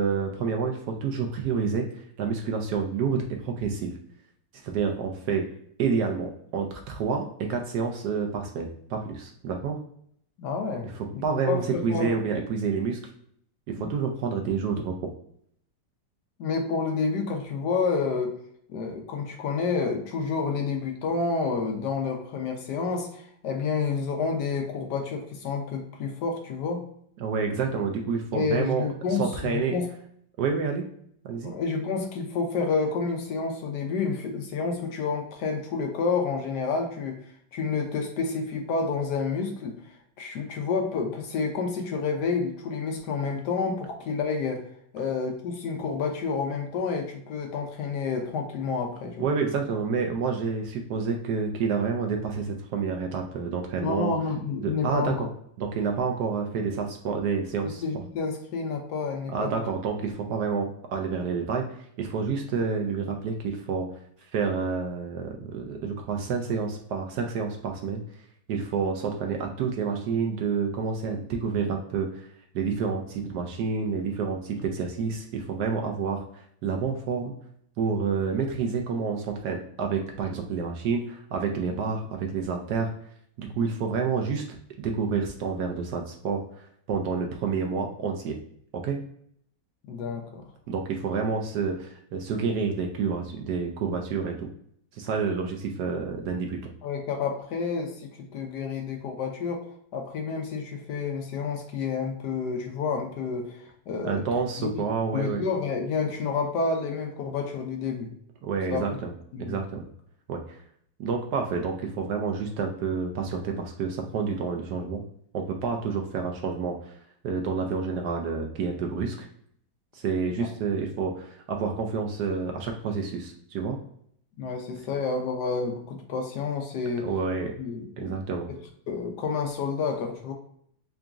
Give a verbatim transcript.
Euh, premièrement, il faut toujours prioriser la musculation lourde et progressive. C'est-à-dire, on fait idéalement entre trois et quatre séances euh, par semaine, pas plus. D'accord? Ah ouais. Il ne faut pas Pas vraiment plus s'épuiser ou bien épuiser les muscles. Il faut toujours prendre des jours de repos. Mais pour le début, quand tu vois, euh, euh, comme tu connais, euh, toujours les débutants, euh, dans leur première séance, eh bien, ils auront des courbatures qui sont un peu plus fortes, tu vois. Oui, exactement. Du coup, il faut Et je vraiment pense, je pense, s'entraîner. Oui, oui, allez, allez-y. et je pense qu'il faut faire euh, comme une séance au début, une f- séance où tu entraînes tout le corps en général, tu, tu ne te spécifies pas dans un muscle. Tu, tu vois, p- p- c'est comme si tu réveilles tous les muscles en même temps pour qu'ils aillent euh, tous une courbature en même temps et tu peux t'entraîner tranquillement après, tu Oui, oui, vois. exactement. Mais moi, j'ai supposé que qu'il a vraiment dépassé cette première étape euh, Non, d'entraînement. non, non, il De... n'est Ah, pas d'accord. encore. Donc, il n'a pas encore euh, fait des, séances sport- des séances Il sport. s'est inscrit, il n'a pas, il n'est Ah, pas du tout. d'accord. Donc, il faut pas vraiment aller vers les détails. Il faut juste euh, lui rappeler qu'il faut faire, euh, je crois, cinq séances par, cinq séances par semaine. Il faut s'entraîner à toutes les machines, de commencer à découvrir un peu les différents types de machines, les différents types d'exercices. Il faut vraiment avoir la bonne forme pour euh, maîtriser comment on s'entraîne avec, par exemple, les machines, avec les barres, avec les haltères. Du coup, il faut vraiment juste découvrir cet envers de salle de sport pendant le premier mois entier. OK? D'accord. Donc, il faut vraiment se, se guérir des curvatures, des courbatures et tout. C'est ça l'objectif euh, d'un débutant. Ouais, car après, si tu te guéris des courbatures, après même si tu fais une séance qui est un peu, tu vois, un peu euh, trop Intense ou solide quoi? pour Ouais, le ouais. corps, eh bien, tu n'auras pas les mêmes courbatures du début. Ouais, Ça va. exactement. Exactement. Ouais. Donc, parfait. Donc, il faut vraiment juste un peu patienter parce que ça prend du temps, le changement. On peut pas toujours faire un changement euh, dans la vie en général euh, qui est un peu brusque. C'est juste, euh, il faut avoir confiance euh, à chaque processus, tu vois? Ouais, c'est ça, et avoir euh, beaucoup de patience et Ouais, euh, exactement. être euh, comme un soldat, car tu vois.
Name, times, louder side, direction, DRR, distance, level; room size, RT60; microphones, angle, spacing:
voice 1, 0.0-3.9 4.6-5.5 5.8-9.8 10.8-13.0 13.7-14.9 27.2-28.8 29.1-29.8 30.4-30.8 31.2-31.5 49.2-54.1 54.6-55.3 55.6-57.8 59.3-63.9 64.3-68.0 68.5-72.3 72.5-77.3 77.8-82.9 83.4-88.4 88.7-89.0 90.7-94.5 94.9-96.7 104.0-105.4 108.4-109.1 109.4-109.9 110.3-110.6 111.0-115.0 115.3-117.0 117.2-119.3 119.9-123.8 127.0-127.5 128.0-128.5, right 5 dB, 70° right, 2 dB, 1.0 m, -29 dB
voice 2, 10.4-12.2 13.8-13.9 16.4-18.3 18.7-26.9 28.3-29.9 31.4-37.2 37.5-44.6 44.9-49.3 53.8-55.2 57.6-59.5 89.9-90.5 96.8-104.2 104.6-104.8 105.1-108.1 108.7-108.8 109.3-109.6 120.4-120.5 124.4-127.1 127.6-128.2 128.9-130.3, left 5 dB, 70° left, 3 dB, 1.1 m, -29 dB
3.9 x 3.4 x 2.4 m, 0.67 s
omnidirectional pair, 2.0 m